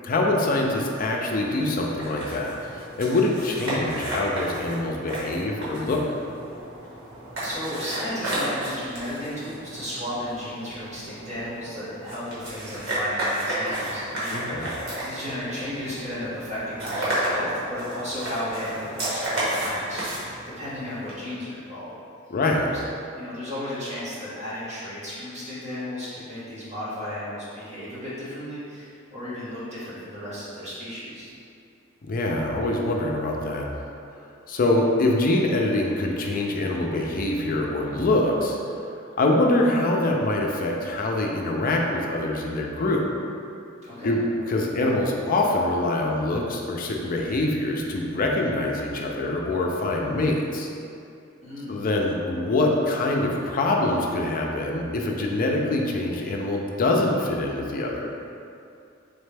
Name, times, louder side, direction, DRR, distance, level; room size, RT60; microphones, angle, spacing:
voice 1, 0.0-6.2 14.3-14.7 22.3-22.7 32.0-33.7 34.5-38.6 39.2-43.0 44.0-44.2 44.5-50.7 51.7-58.1, left 2 dB, 40° left, 0 dB, 0.4 m, -24 dB
sound 1, 1.3-21.1, right 1 dB, 75° right, 1.4 m, -32 dB
voice 2, 7.4-14.7 15.0-20.3 20.6-21.9 22.7-22.8 23.2-31.3 43.8-44.2 51.4-51.9, left 1 dB, 35° right, -11 dB, 1.4 m, -34 dB
4.0 x 3.2 x 3.3 m, 2.5 s
head